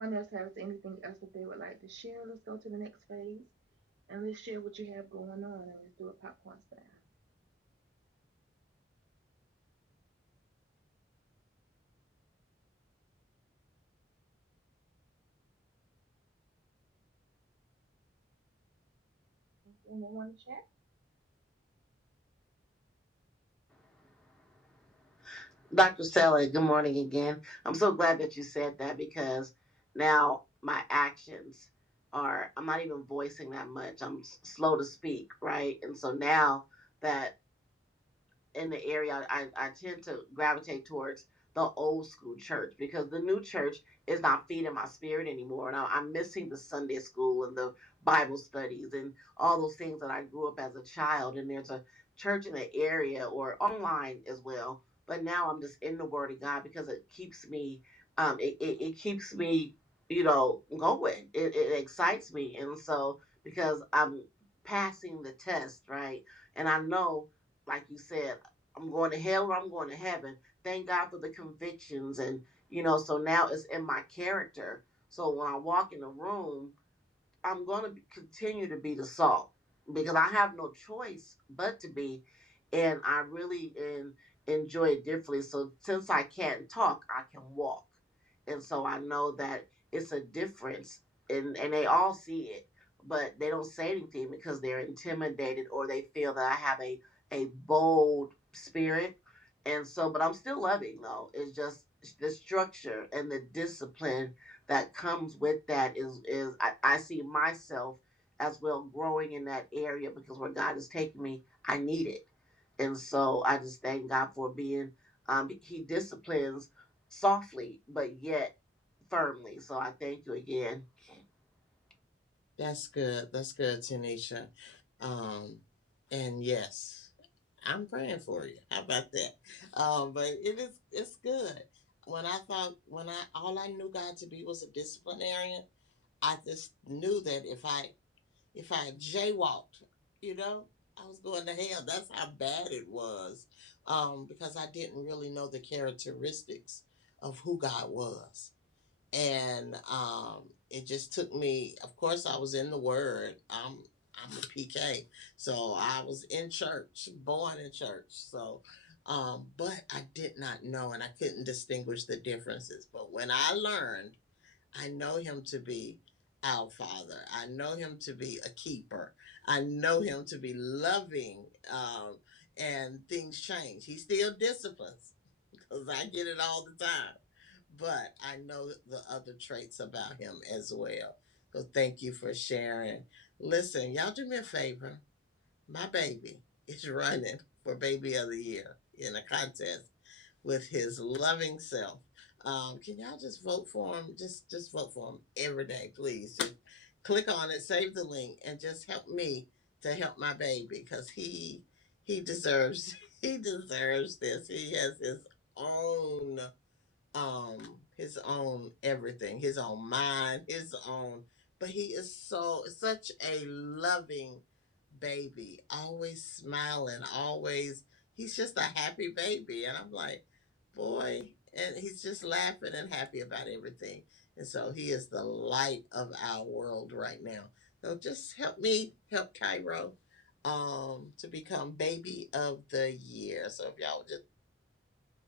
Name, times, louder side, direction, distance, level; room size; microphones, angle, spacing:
voice 1, 0.0-3.4 4.1-6.6 19.8-20.6, right 4 dB, 75° right, 0.5 m, -42 dB
voice 2, 25.2-29.5 29.9-31.5 32.1-36.6 37.0-37.3 38.5-41.1 41.6-43.8 44.1-47.7 48.0-49.1 49.4-51.8 52.2-54.7 55.1-57.8 58.2-59.7 60.1-63.1 63.5-64.2 64.6-67.2 67.7-68.4 68.7-70.3 70.6-72.4 72.7-74.8 75.1-76.7 77.4-79.4 79.9-81.2 81.6-82.2 82.7-84.1 84.5-87.8 88.5-89.6 89.9-91.0 91.3-92.6 93.0-97.0 97.3-98.3 98.5-99.1 99.6-101.7 102.0-107.9 108.4-111.4 111.6-112.2 112.8-114.9 115.3-116.6 117.1-118.5 119.1-120.8 121.1-121.2, left 1 dB, 5° left, 0.5 m, -32 dB
voice 3, 122.6-125.6 126.1-127.1 127.6-131.6 132.1-135.6 136.2-137.9 138.5-139.6 140.2-140.6 141.0-146.8 147.2-148.5 149.1-153.8 154.1-164.1 164.7-165.9 166.4-175.0 175.7-177.1 177.4-181.1 181.5-185.0 185.7-186.4 186.7-189.8 190.1-199.4 199.8-201.6 202.1-205.2 205.6-206.5 207.1-211.2 211.6-214.4 215.0-217.8 218.2-220.2 220.7-224.0 224.4-227.5 227.8-229.9 230.4-234.2, left 5 dB, 85° left, 0.5 m, -36 dB
2.3 x 2.2 x 2.5 m
head